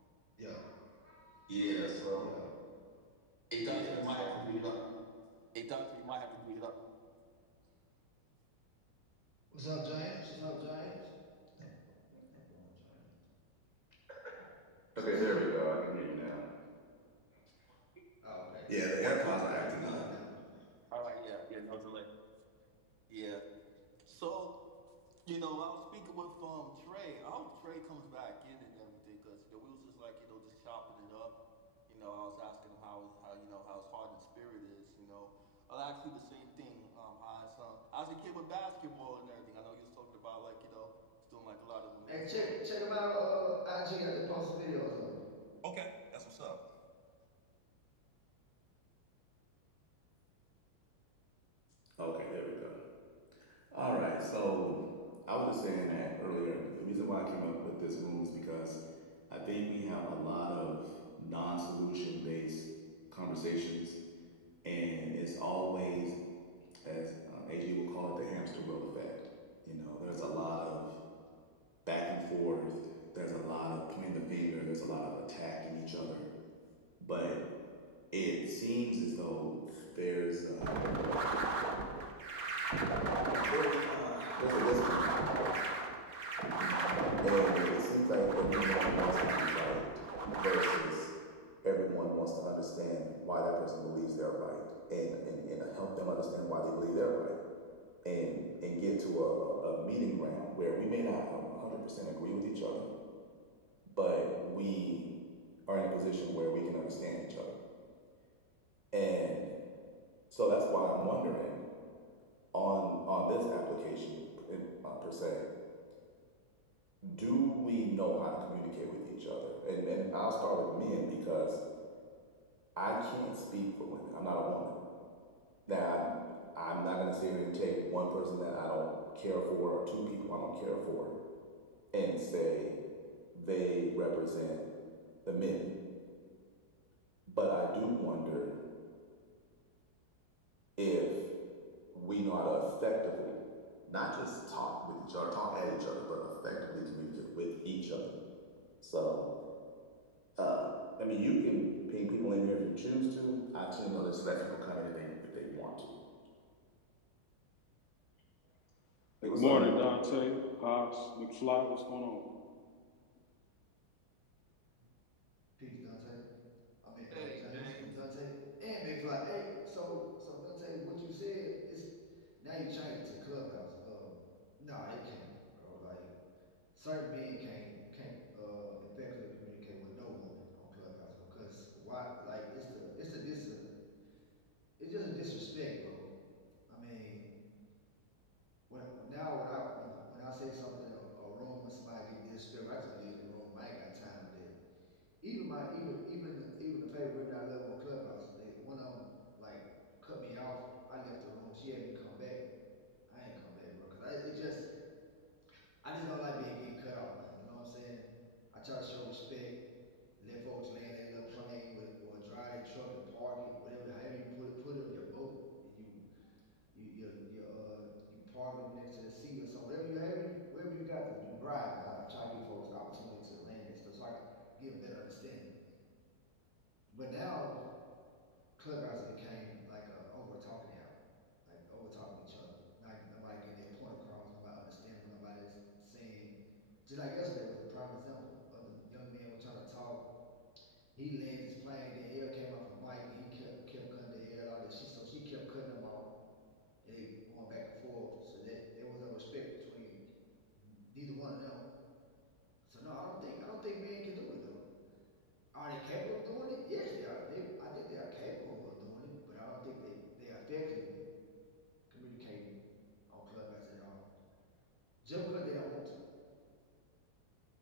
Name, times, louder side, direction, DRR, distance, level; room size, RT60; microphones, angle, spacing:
voice 1, 0.5-1.7 2.1-2.4 10.3-11.1 12.3-13.0 15.0-15.4 18.2-18.7 19.5-20.3 42.1-45.2 165.6-166.2 166.8-168.3 168.6-171.8 172.4-174.2 174.6-176.1 176.8-183.6 184.8-186.1 186.7-187.3 188.7-194.5 195.2-199.1 199.4-199.6 200.0-202.4 203.1-204.8 205.5-208.1 208.5-209.5 210.2-215.3 215.6-216.3 216.7-224.2 224.5-225.5 226.9-227.6 228.6-230.9 231.5-235.5 235.8-236.3 236.9-240.0 241.0-246.0 246.8-249.9 250.6-251.6 252.7-254.6 255.5-261.0 261.9-262.6 263.1-264.0 265.0-266.0, left 1 dB, 5° right, -8 dB, 3.0 m, -45 dB
voice 2, 1.5-2.3 3.5-5.0 9.5-10.3 11.6-11.7 12.1-12.2 14.1-14.5 14.9-16.4 18.7-20.0 52.0-52.8 53.5-54.8 55.3-58.8 59.3-62.6 63.1-63.9 64.6-66.2 66.8-69.1 69.6-71.0 71.9-72.7 73.1-76.3 77.0-77.4 78.1-80.9 83.3-85.1 86.6-89.9 90.3-91.1 91.6-94.6 94.9-97.3 98.0-102.9 104.0-105.1 105.7-107.5 108.9-109.5 110.3-111.6 112.5-114.2 114.5-115.5 117.0-121.6 122.8-124.7 125.7-126.2 126.5-131.1 131.9-132.8 133.3-134.6 135.3-135.7 137.3-138.5 140.8-141.2 141.9-143.3 143.9-148.2 148.8-149.3 150.4-150.7 151.0-155.9 159.2-159.7, right 2 dB, 30° right, -2 dB, 0.9 m, -36 dB
voice 3, 3.7-4.5 5.5-7.0 19.0-19.5 20.9-22.1 23.1-23.5 24.1-24.6 25.3-31.3 31.9-35.3 35.7-40.9 41.3-42.2 45.6-46.6 167.1-167.9, right 6 dB, 85° right, 8 dB, 1.7 m, -47 dB
sound 1, 80.6-90.8, right 3 dB, 55° right, 1.1 m, -35 dB
voice 4, 159.2-162.2, left 5 dB, 60° left, 6 dB, 0.8 m, -33 dB
10.0 x 7.1 x 6.0 m, 2.1 s
omnidirectional pair, 2.3 m